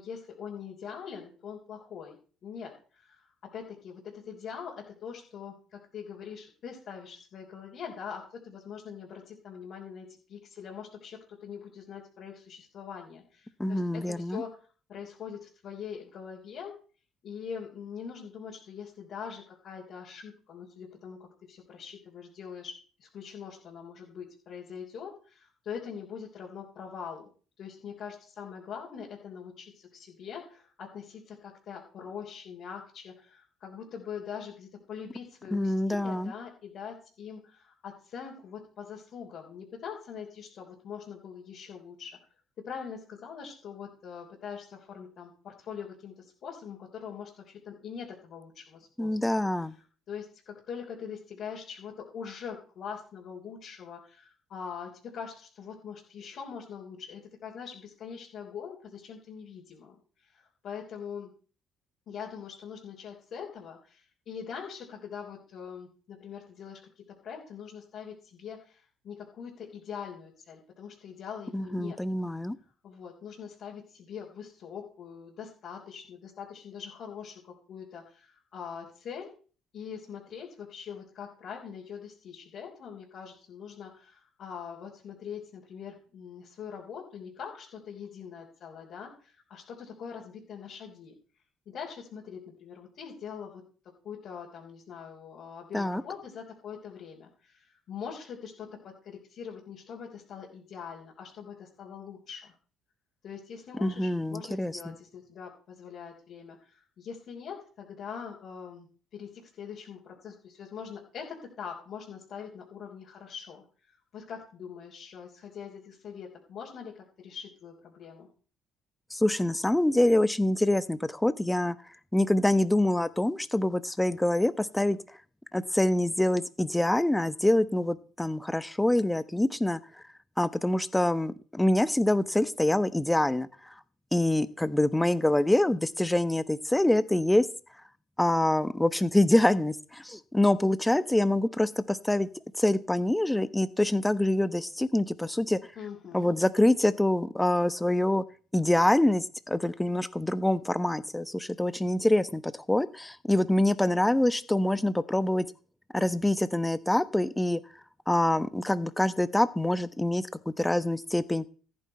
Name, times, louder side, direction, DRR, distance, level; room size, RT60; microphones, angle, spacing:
voice 1, 0.0-14.6 14.9-16.7 17.2-27.3 27.6-42.2 42.6-49.4 50.1-59.9 60.2-61.3 62.1-72.0 72.8-79.3 79.7-91.2 91.6-93.6 94.0-102.5 103.2-118.3 145.7-146.4, left 7 dB, 55° left, -4 dB, 3.3 m, -43 dB
voice 2, 13.6-14.4 35.5-36.3 49.0-49.7 71.5-72.6 95.7-96.0 103.8-104.9 119.1-121.8 122.1-125.0 125.5-129.8 130.4-133.7 134.1-137.5 138.2-142.3 142.6-145.6 146.1-148.2 148.5-155.5 155.9-157.6 158.1-160.3 160.6-161.4, left 1 dB, 10° left, 16 dB, 0.8 m, -25 dB
14.5 x 8.5 x 4.3 m, 0.39 s
hypercardioid pair, 55°, 0 cm